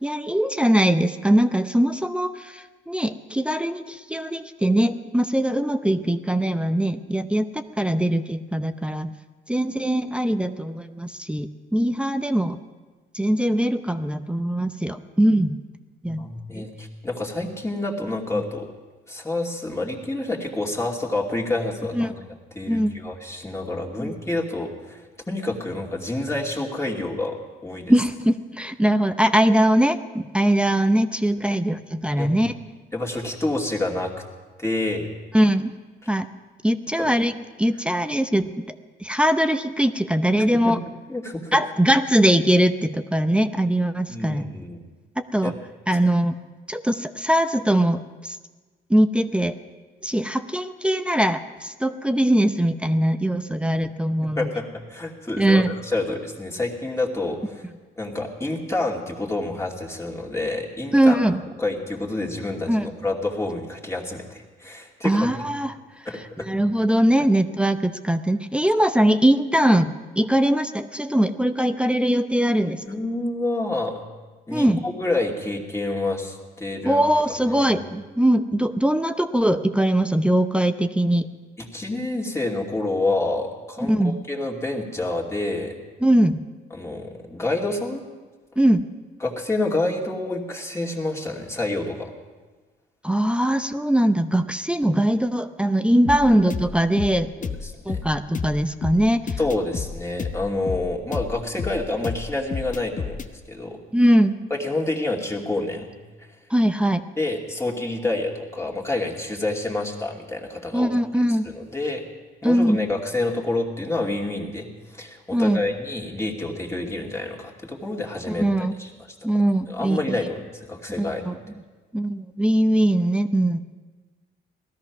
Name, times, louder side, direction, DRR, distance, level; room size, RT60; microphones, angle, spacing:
voice 1, 0.0-9.1 9.5-12.6 13.1-15.6 16.0-16.3 16.5-16.6 21.9-22.1 22.7-23.0 24.0-24.1 27.9-32.5 35.3-35.7 36.1-36.3 36.6-38.6 39.0-40.8 41.5-44.4 45.2-45.5 45.9-46.4 46.7-48.4 48.9-49.5 50.0-54.5 55.4-55.7 60.9-61.4 62.7-62.9 65.0-65.8 66.4-72.8 74.5-74.8 76.8-81.3 83.8-84.2 86.0-86.4 88.6-88.8 93.0-97.3 97.9-99.4 103.9-104.4 106.5-107.0 110.7-111.5 112.4-112.8 115.3-115.6 118.3-118.7 119.2-120.2 121.0-121.4 121.9-123.6, right 1 dB, 5° right, 8 dB, 0.6 m, -21 dB
voice 2, 16.0-18.7 19.1-22.1 22.5-27.9 32.2-32.3 32.9-34.1 34.6-35.1 37.0-37.1 40.5-40.8 41.1-41.6 44.1-44.8 45.4-45.5 54.2-57.6 58.0-61.2 61.6-65.3 66.0-66.5 72.8-74.0 74.5-77.0 77.4-77.7 81.6-85.7 86.7-88.0 89.2-92.1 97.4-98.0 99.4-103.8 104.5-105.9 106.2-106.3 107.2-110.9 111.5-112.0 112.4-118.5 118.8-118.9 119.7-121.2, left 2 dB, 15° left, -1 dB, 2.4 m, -28 dB
sound 1, 96.0-103.3, left 5 dB, 40° left, 0.9 m, -31 dB
17.0 x 13.0 x 5.9 m, 1.3 s
cardioid pair, 90°, 20 cm